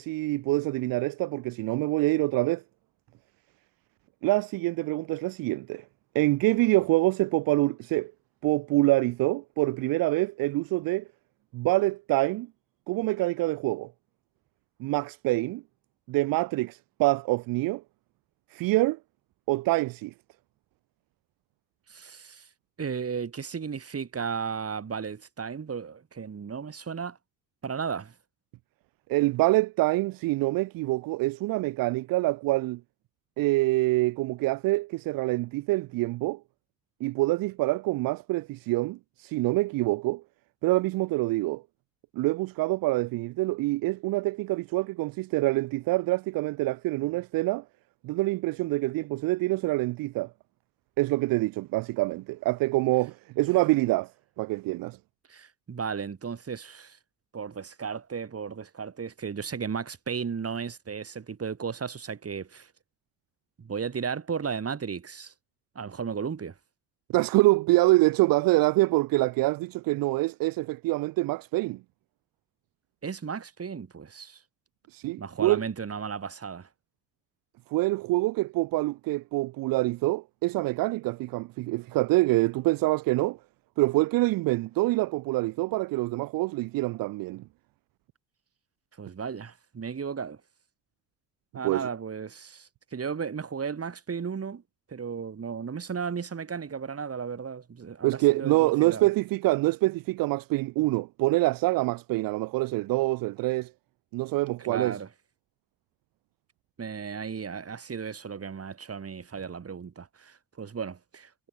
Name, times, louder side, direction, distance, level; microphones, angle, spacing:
voice 1, 0.0-2.6 4.2-5.8 6.1-8.1 8.4-11.0 11.5-12.5 12.9-13.9 14.8-15.6 16.1-17.8 18.5-19.0 19.5-20.1 29.1-32.8 33.4-36.4 37.0-40.2 40.6-41.6 42.2-47.6 48.0-50.3 51.0-54.1 54.4-55.0 67.1-71.8 74.9-75.6 77.7-83.4 83.8-87.4 91.6-91.9 98.0-103.7 104.1-105.0, right 20 dB, 45° right, 0.5 m, -26 dB
voice 2, 21.9-22.5 22.8-27.2 27.6-28.1 55.3-57.0 57.3-62.7 63.6-65.3 65.8-66.5 73.0-74.4 75.2-76.7 89.0-90.4 91.5-94.6 94.9-99.1 104.6-105.1 106.8-111.5, right 6 dB, 30° right, 2.1 m, -35 dB
hypercardioid pair, 55°, 49 cm